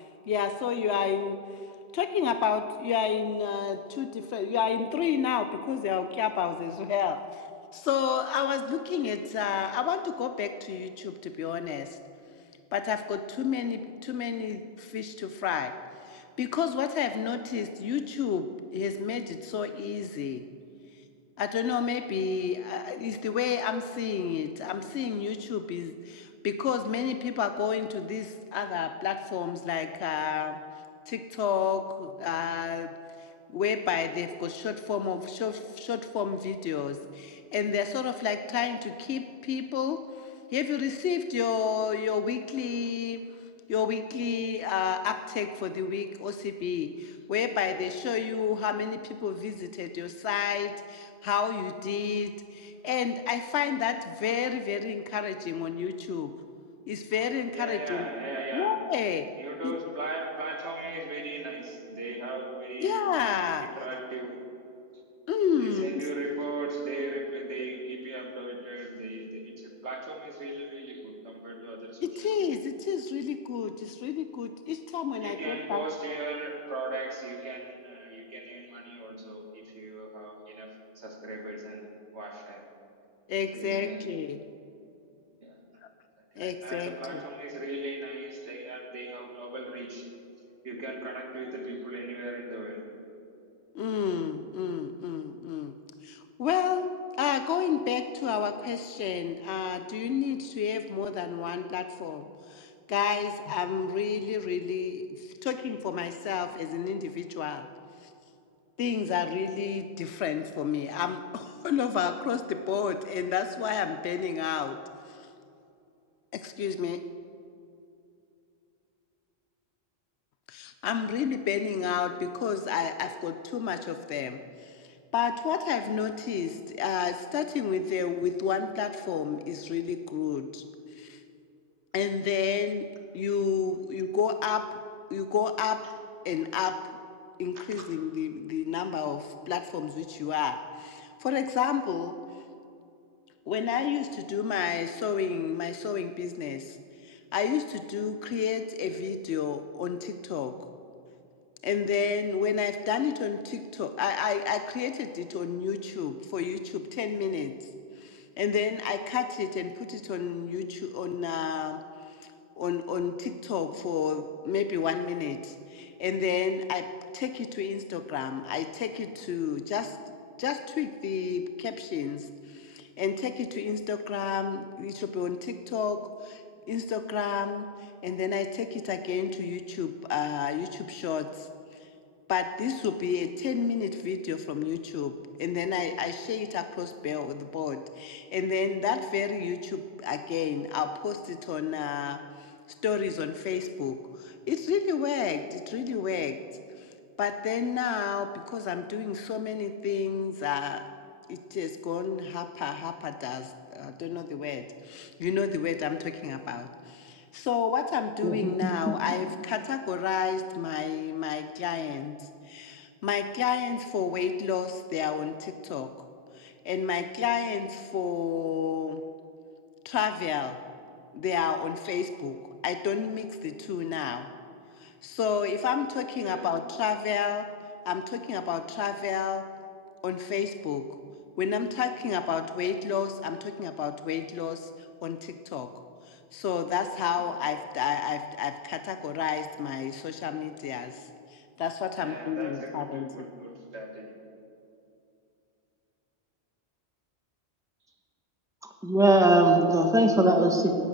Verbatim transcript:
Yeah, so you are in, talking about, you are in uh, two different, you are in three now because you are Clubhouse as well. So I was looking at, uh, I want to go back to YouTube, to be honest, but I've got too many, too many fish to fry. Because what I've noticed, YouTube has made it so easy. I don't know, maybe uh, it's the way I'm seeing it. I'm seeing YouTube is because many people are going to these other platforms like uh, TikTok, uh, whereby they've got short form of short, short form videos, and they're sort of like trying to keep people. Have you received your your weekly? your weekly uh, uptake for the week, O C B, whereby they show you how many people visited your site, how you did. And I find that very, very encouraging on YouTube. It's very encouraging. Yeah, yeah, yeah. yeah. YouTube's platform is very nice. They have very yeah. interactive. Mm. They send you reports, they, they keep you updated. They, they, it's a platform is really, really good compared to others. It is, it is really good. It's really good. Each time when you I can post your products, you can uh, you can earn money also if you have enough subscribers and watch time. Exactly. Yeah. Exactly. And the platform is really nice. They have they have global reach. You can connect with the people anywhere in the world. Mm, mm, mm, mm. Well, uh, going back to our question, uh, do you need to have more than one platform? Guys, I'm really, really talking for myself as an individual. Things are really different for me. I'm all over across the board, and that's why I'm burning out. Excuse me. I'm really burning out because I, I've got too much of them. But what I've noticed, uh, starting with the, with one platform is really good, and then you you go up, you go up and up, increasing the, the number of platforms which you are. For example, when I used to do my sewing my sewing business, I used to do create a video on TikTok. And then when I've done it on TikTok, I, I, I created it on YouTube for YouTube, ten minutes. And then I cut it and put it on YouTube, on, uh, on, on TikTok for maybe one minute. And then I take it to Instagram. I take it to just, just tweak the captions and take it to Instagram. It will be on TikTok, Instagram, and then I take it again to YouTube, uh, YouTube Shorts. But this will be a ten minute video from YouTube, and then I, I share it across the board. And then that very YouTube again, I'll post it on uh, stories on Facebook. It really worked, it really worked. But then now, because I'm doing so many things, uh, it has gone hapa, hapa does. I don't know the word. You know the word I'm talking about. So what I'm doing now, I've categorized my, my clients. My clients for weight loss, they are on TikTok. And my clients for travel, they are on Facebook. I don't mix the two now. So if I'm talking about travel, I'm talking about travel on Facebook. When I'm talking about weight loss, I'm talking about weight loss on TikTok. So that's how I've, I've, I've categorized my social medias. That's what I'm yeah, doing. That's a good, good, good strategy. Well, thanks for that, Lucy.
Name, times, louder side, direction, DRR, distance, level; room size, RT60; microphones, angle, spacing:
voice 1, 0.3-1.4 1.9-7.4 7.7-12.0 12.7-15.7 16.0-18.5 18.7-20.4 21.4-30.6 31.1-32.9 33.5-43.2 43.7-56.3 56.9-58.1 58.5-59.3 59.6-59.7 62.8-63.7 65.3-65.9 72.0-75.8 83.3-84.4 86.4-87.2 93.7-95.7 96.0-107.6 108.8-114.8 115.1-115.2 116.3-117.0 120.5-124.8 125.1-130.6 131.0-131.2 131.9-132.9 133.1-134.6 135.1-135.8 136.2-136.8 137.4-142.1 143.5-146.8 147.0-150.5 151.6-157.5 158.0-161.8 162.2-162.3 162.6-166.9 167.1-170.0 170.4-176.4 176.7-181.5 182.3-192.5 192.8-196.4 196.8-196.9 197.2-200.8 201.3-215.9 216.4-219.0 219.8-220.6 221.1-222.4 222.6-224.3 224.8-227.5 227.9-229.4 230.0-230.9 231.4-234.7 235.0-235.7 236.1-243.1, left 7 dB, 75° left, 10 dB, 0.9 m, -30 dB
voice 2, 57.5-58.7 59.4-63.1 63.7-64.4 65.6-72.6 75.2-81.8 82.1-82.6 83.5-84.1 85.4-85.6 86.2-90.1 90.6-92.8 137.8-137.9 226.2-226.5 237.1-237.3 242.0-244.1, right 2 dB, 80° right, 2 dB, 2.3 m, -38 dB
voice 3, 208.2-208.7 248.8-250.7, right 1 dB, 5° right, 3 dB, 1.4 m, -21 dB
17.0 x 11.0 x 6.5 m, 2.6 s
omnidirectional pair, 1.1 m